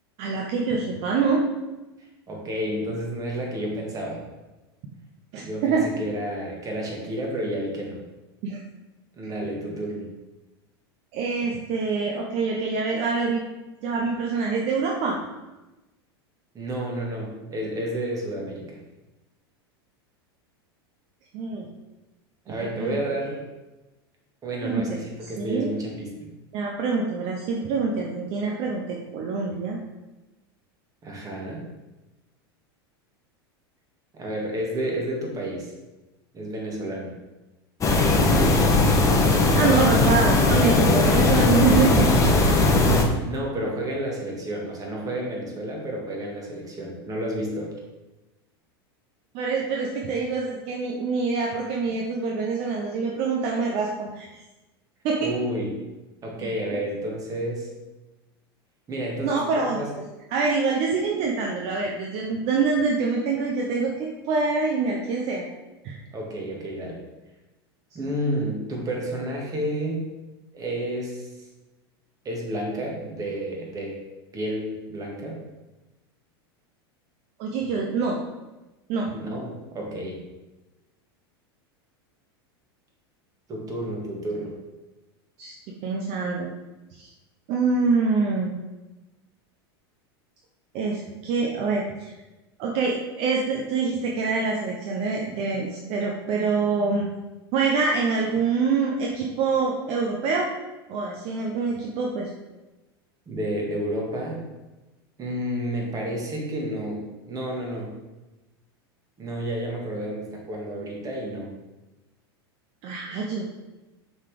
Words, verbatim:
A la que yo sepa, ¿no? Ok, entonces no es la que yo pensaba. Yo pensé que era, que era Shakira, pero ya vi que no. Dale, tu turno. Este, ok, ok, ya ver, a ver, mi, ya va, mi personaje es de Europa. No, no, no. Es, es de Sudamérica. Ok, A ver, te voy a dar. Bueno, no, es que pregunté, siento que pides sí, mucha pista. ya pregunté Brasil, pregunté Argentina, pregunté Colombia. Ajá. A ver, es de, es de tu país. Es venezolano. Ah, no, o sea, con México, Venezuela no es México. No, pero juega en la selección. O sea, no juega en Venezuela, pero juega en la selección. ¿No lo has visto? Pero es, pero es que te digo, es que ni, ni idea, porque mi de fútbol venezolano, si me preguntan, me raspo. Uy. Ok, a ver, entonces. Mira, No, entonces pero bueno, vas. pues, a ver, igual yo sigo intentándolo, a ver, yo, yo, donde, donde yo me tengo, yo tengo que poder adivinar quién sea. Ok, ok, dale. Mm, ¿tu personaje es, es blanca, de, de piel blanca? Oye, yo, no, no, No, ok. Tu turno, tu turno. estoy pensando. Mm, es que, a ver, ok, es de- tú dijiste que era de la selección de, de Venice, pero, pero, mm, ¿juega en algún equipo europeo? O así en algún equipo, pues, De, de Europa. Mm, me parece que no. No, no, no. No, ya, ya me acordé dónde está jugando ahorita y no. ah, yo.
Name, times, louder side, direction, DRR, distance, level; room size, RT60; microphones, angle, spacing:
voice 1, 0.2-1.4 5.3-5.9 8.4-8.6 11.1-13.4 13.8-15.2 21.3-21.7 22.5-23.0 24.6-24.9 25.2-25.7 26.5-29.8 39.5-42.3 49.3-54.4 55.0-55.3 56.4-56.5 59.2-59.8 60.3-65.4 65.8-66.0 77.4-78.2 78.9-79.1 85.4-85.5 85.8-86.5 86.9-87.1 87.5-88.6 90.7-92.1 92.6-97.1 97.5-100.5 100.9-102.3 112.8-113.4, right 4 dB, 50° right, -1 dB, 0.9 m, -25 dB
voice 2, 2.3-4.2 5.4-8.0 9.2-10.1 16.5-18.8 22.5-23.4 24.4-26.1 31.0-31.6 34.1-35.7 36.3-37.1 43.2-47.7 55.2-55.7 56.2-57.7 58.9-59.9 66.1-67.0 67.9-70.1 70.5-71.3 72.3-74.0 74.3-75.4 79.1-80.2 83.5-84.5 103.3-104.4 105.2-107.0 107.3-107.9 109.2-111.5, right 1 dB, 25° right, -1 dB, 1.9 m, -30 dB
sound 1, 37.8-43.0, left 2 dB, 25° left, 1.0 m, -19 dB
5.4 x 4.1 x 4.9 m, 1.1 s
hypercardioid pair, 110°, 13 cm